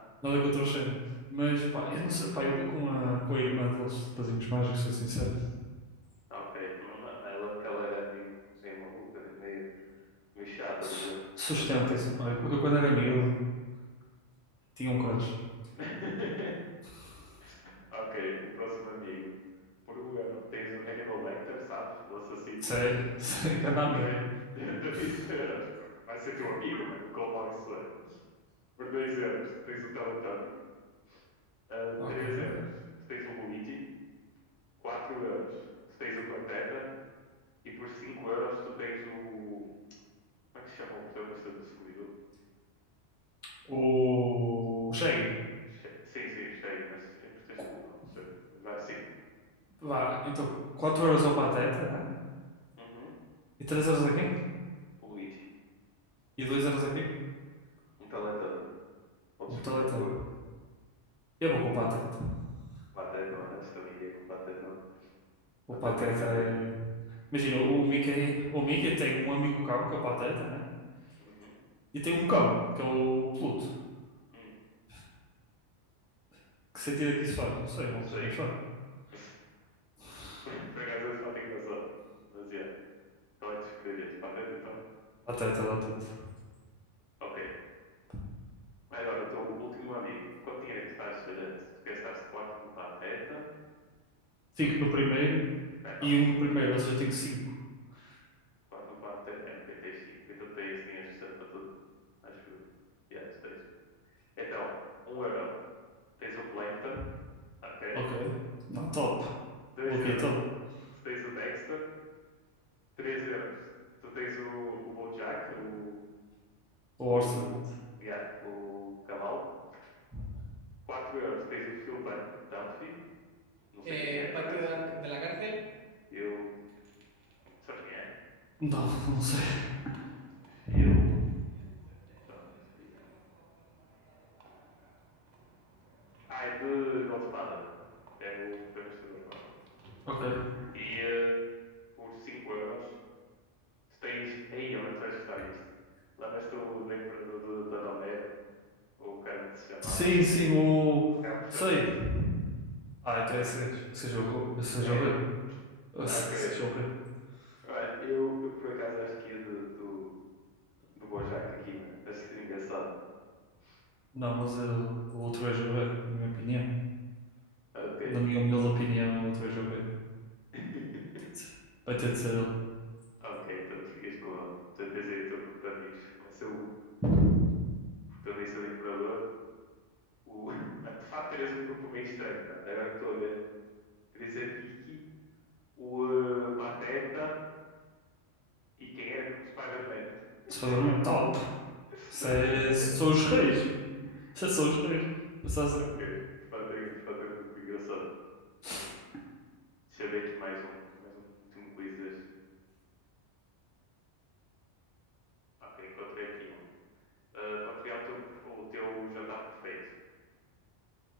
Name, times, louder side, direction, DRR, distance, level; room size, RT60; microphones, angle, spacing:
voice 1, 0.2-1.0 1.3-5.4 10.8-11.1 11.4-13.4 14.8-15.3 17.0-17.3 22.6-24.0 26.7-26.8 32.0-32.5 43.7-45.3 47.6-47.8 49.8-50.5 50.8-52.0 53.7-54.3 56.4-57.1 59.5-60.1 61.4-62.3 65.8-66.7 67.3-70.6 71.9-73.7 74.9-75.0 76.7-78.5 80.0-80.5 85.3-86.1 94.6-95.4 96.0-97.5 97.9-98.2 107.9-108.3 108.7-109.3 109.9-110.3 117.0-117.5 120.1-120.3 128.6-130.0 130.7-131.0 140.1-140.7 149.8-151.0 151.5-152.4 153.0-155.1 155.9-156.7 164.1-166.6 168.1-169.8 171.4-171.5 171.9-172.5 177.0-177.4 190.5-191.6 192.1-193.7 194.0-195.0 195.4-195.8 198.6-199.0, equal, 5° right, -5 dB, 0.3 m, -29 dB
voice 2, 6.3-9.7 10.3-11.2 11.6-12.0 15.8-16.5 17.4-19.3 19.9-22.6 23.9-24.2 24.5-28.2 28.8-30.5 31.1-31.2 31.7-33.8 34.8-35.6 36.0-36.8 37.8-39.7 40.5-42.1 45.7-48.3 48.5-49.0 52.8-53.1 55.0-55.5 58.0-58.6 59.4-60.1 62.9-65.1 65.7-66.5 71.2-71.5 74.3-74.5 77.9-78.4 79.1-79.4 80.4-81.8 82.3-82.7 83.4-84.8 87.2-87.5 88.9-91.5 91.8-93.4 95.8-96.1 98.7-101.6 102.2-102.6 103.1-103.5 104.4-104.7 105.0-105.5 106.2-107.0 107.6-108.0 109.7-110.2 111.0-111.8 113.0-113.5 114.0-116.0 117.1-117.6 118.0-119.4 119.7-119.8 120.9-122.2 122.5-122.9 123.7-124.9 126.1-126.5 127.6-128.1 130.4-131.1 132.3-132.5 132.8-132.9 136.3-137.6 138.2-139.4 140.7-141.5 142.0-142.9 144.0-145.6 146.2-148.3 149.0-150.1 151.2-151.9 154.8-155.0 156.1-156.5 157.6-160.1 161.0-162.9 163.6-163.8 167.7-168.2 170.5-171.3 173.2-174.5 174.7-176.7 178.2-179.2 180.3-183.3 184.1-185.0 185.8-187.3 188.8-190.8 191.9-192.6 195.7-196.2 196.5-198.0 199.9-202.2 205.7-206.6 207.3-209.9, left 2 dB, 80° left, -6 dB, 1.2 m, -39 dB
sound 1, 123.8-125.6 126.7-127.0 127.3-127.5 128.0-128.1 128.6-128.7 129.0-129.7 129.9-131.3 131.6-134.9 135.3-138.6 139.1-141.1, right 3 dB, 75° right, 1.0 m, -42 dB
3.5 x 2.3 x 4.4 m, 1.4 s
omnidirectional pair, 1.2 m